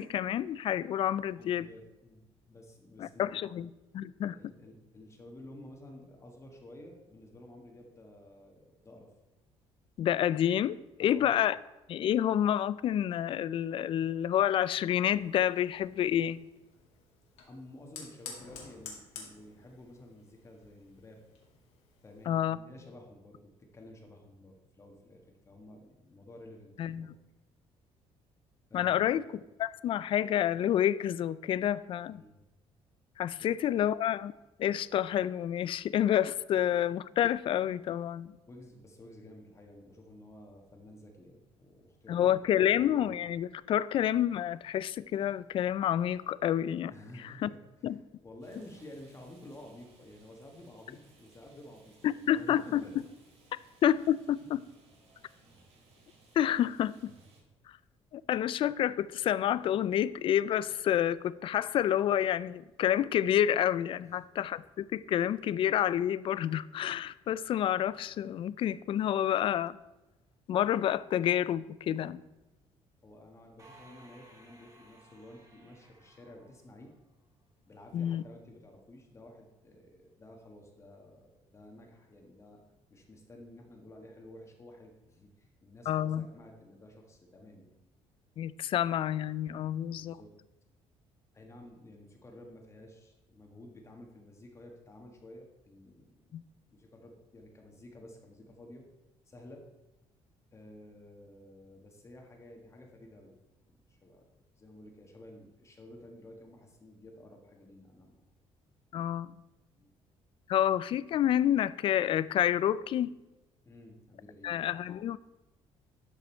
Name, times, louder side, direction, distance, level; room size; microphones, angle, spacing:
voice 1, 0.0-1.7 3.0-3.7 3.9-4.4 10.0-11.6 11.9-16.4 22.3-22.6 26.8-27.1 28.7-29.2 29.6-32.2 33.2-34.3 34.6-38.3 42.1-46.9 47.2-47.5 47.8-48.0 52.0-52.8 53.8-54.6 56.4-57.1 58.1-69.8 70.5-72.2 77.9-78.2 85.9-86.3 88.4-90.2 96.3-96.4 108.9-109.3 110.5-113.1 114.4-115.2, left 11 dB, 50° left, 0.3 m, -29 dB
voice 2, 1.4-3.5 4.2-9.1 11.0-11.4 17.5-21.2 22.0-27.1 28.7-29.2 32.1-32.4 33.4-33.6 38.2-42.6 46.9-52.9 53.5-53.6 54.5-54.6 64.0-64.2 71.9-72.1 73.0-76.9 77.7-82.6 82.9-87.8 89.6-90.3 91.3-96.2 96.7-98.8 99.2-99.6 100.5-103.3 103.7-104.2 104.6-108.2 109.8-109.9 113.6-114.6, left 1 dB, 25° left, 1.4 m, -52 dB
Fire, 15.0-22.3, left 5 dB, 90° left, 2.4 m, -51 dB
Rain, 48.4-57.4, right 3 dB, 70° right, 3.1 m, -62 dB
sound 1, 73.6-77.3, right 1 dB, 30° right, 1.8 m, -59 dB
12.5 x 5.3 x 4.4 m
cardioid pair, 125°, 11 cm